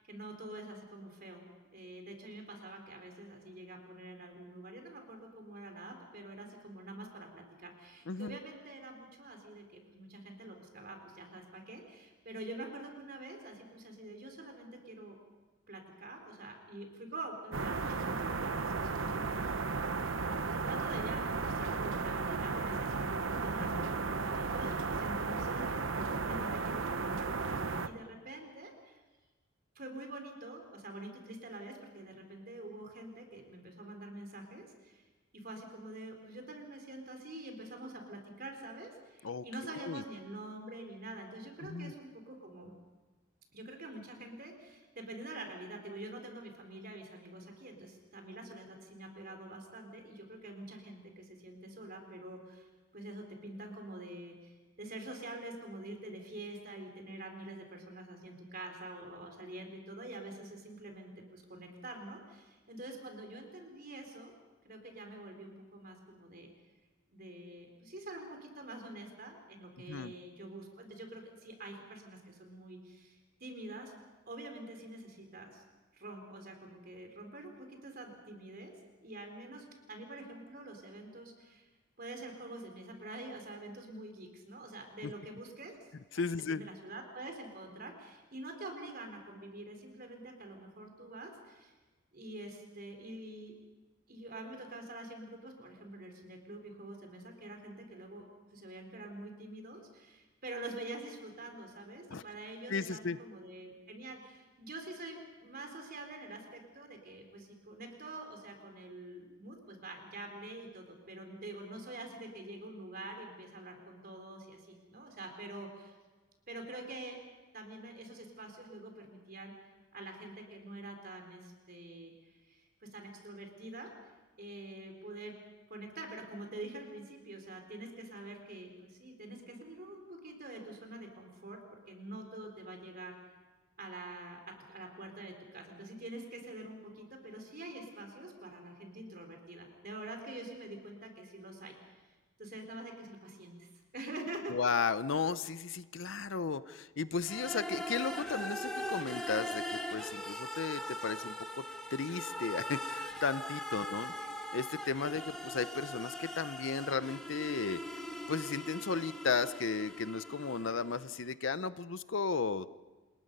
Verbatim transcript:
que no todo es así como feo. Eh, de hecho, a mí me pasaba que a veces así llegué a poner en algún lugar, yo no me acuerdo cómo era la app, pero era así como nada más para platicar. Y Ujú. obviamente era mucho así de que, pues, mucha gente lo buscaba, pues, ya sabes para qué, pero yo me acuerdo que una vez así puse así de: "Yo solamente quiero platicar", o sea, y fui como en plan muchas publicaciones que escuché en el trabajo, y trato de ya mostrar como mi habilidad en ese sentido con otras personas, y todo eso lo hacía muy pacífico, porque solamente quiero platicar. Y de repente fue muy bonito, o sea, bonito y triste a la vez, porque de repente hubo gente que me empezó a mandar mensajes, y fue así como de: "Pues yo también me siento así", y empezamos a platicar, ¿sabes? Y no sabíamos Okey. ni el nombre ni nada. Entonces, yo creo que es Ujú. un poco como yo creo que a mucha gente, dependiendo de la realidad, digo, yo no tengo mi familia, mis amigos aquí, entonces a mí la soledad sí me ha pegado bastante, y yo creo que hay mucha gente que se siente sola, pero, pues eso, te pintan como de de ser sociables, como de irte de fiesta y tener a miles de personas así en tu casa o o saliendo y todo, y a veces es simplemente, pues, conectar, ¿no? Entonces, cuando yo entendí eso, creo que ya me volví un poco más como de de, pues sí, ser un poquito más honesta en lo Ujú. que yo busco. Entonces, yo creo que sí hay personas que son muy tímidas, obviamente sí necesitas rom o sea, como que romper un poquito esa timidez, y al menos a mí, por ejemplo, los eventos puede ser juegos de mesa, pero hay, o sea, eventos muy geeks, ¿no? O sea, de lo que busques, Sí, sí, depende de sí. la ciudad, puedes encontrar, y no te obligan a convivir, es simplemente a que a lo mejor tú vas y, este, y y a mí me tocaba estar así en grupos, por ejemplo, en el cineclub y juegos de mesa, que era gente que luego, pues, se veían que eran muy tímidos, pero los veías disfrutando, ¿sabes? Y para ellos Sí, sí, era así sí. como de genial. Yo sí soy más sociable en el aspecto de que, pues, si conecto, o sea, con el mood, pues va, ya hablé y todo, pero te digo, no soy así de que llegue a un lugar y empiece a hablar con todos y así, ¿no? O sea, pero pero creo que también esos espacios luego permitían a la gente que no era tan, este, pues, tan extrovertida, eh, poder conectar. Pero como te dije al principio, o sea, tienes que saber que, pues sí, tienes que salir un poquito de tu zona de confort, porque no todo te va a llegar a la a tu a la puerta de tu casa. Entonces, sí tienes que ceder un poquito, pero sí hay espacios para la gente introvertida. De verdad que yo sí me di cuenta que sí los hay. Entonces, nada más hay que ser pacientes. Guau, no, sí, sí, sí, claro. Y pues sí, o sea, qué qué loco también esto que comentas de que, pues, incluso te te pareció un poco triste, tantito, ¿no? Este tema de que, pues, hay personas que también realmente, pues, se sienten solitas, que que no es como nada más así de que: "Ah, no, pues busco"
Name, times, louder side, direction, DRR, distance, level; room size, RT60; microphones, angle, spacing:
voice 1, 0.0-1.4 1.7-15.2 15.7-19.3 20.4-29.0 29.8-35.1 35.3-42.7 43.5-52.7 52.9-64.3 64.6-66.5 67.1-73.9 74.3-75.6 75.9-78.7 79.0-81.7 82.0-85.7 86.1-86.2 86.5-91.7 92.1-93.5 94.1-98.2 98.5-116.0 116.5-117.2 117.5-119.5 119.9-122.6 122.9-123.9 124.4-125.3 125.7-131.6 131.9-133.1 133.8-141.8 142.0-144.5 154.1-154.3, right 2 dB, 50° right, 4 dB, 4.2 m, -46 dB
voice 2, 8.1-8.4 23.7-23.9 39.2-40.0 41.6-41.9 69.9-70.1 85.0-85.1 86.1-86.7 102.1-102.2 102.7-103.2 144.5-151.6 151.9-154.1 154.5-157.8 158.3-162.7, left 5 dB, 70° left, 15 dB, 0.6 m, -35 dB
sound 1, 17.5-27.9, right 4 dB, 80° right, 1.0 m, -34 dB
sound 2, 147.2-161.1, left 1 dB, 5° left, 1.5 m, -41 dB
27.5 x 21.0 x 5.4 m, 1.3 s
head